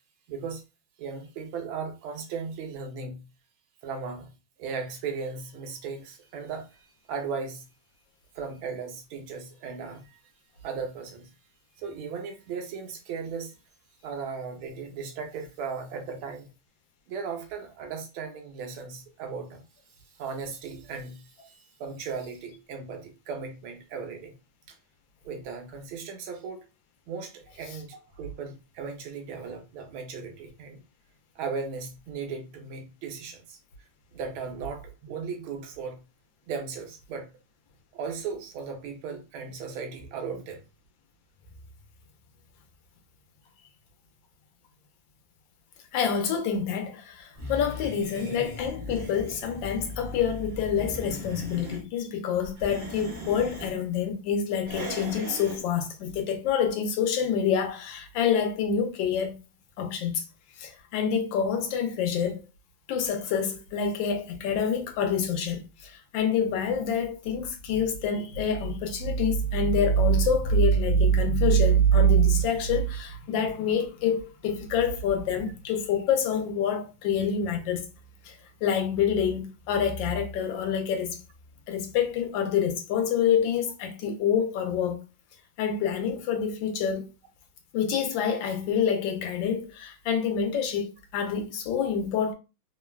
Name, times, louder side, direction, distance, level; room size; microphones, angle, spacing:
voice 1, 0.3-0.6 1.0-3.2 3.8-4.3 4.6-7.6 8.3-10.2 10.6-11.3 11.8-13.5 14.0-16.5 17.1-19.6 20.2-24.3 24.7-24.8 25.2-26.6 27.1-30.8 31.4-33.6 34.1-36.0 36.5-37.3 37.9-40.6, right 5 dB, 85° right, 1.6 m, -37 dB
voice 2, 45.9-59.3 59.8-60.2 60.6-62.4 62.9-77.8 78.2-81.2 81.7-85.0 85.6-87.1 87.7-92.3, left 3 dB, 75° left, 1.3 m, -26 dB
sound 1, 47.4-51.8 52.4-53.7 54.6-55.6, left 1 dB, 40° right, 1.0 m, -38 dB
3.8 x 2.1 x 2.2 m
omnidirectional pair, 2.2 m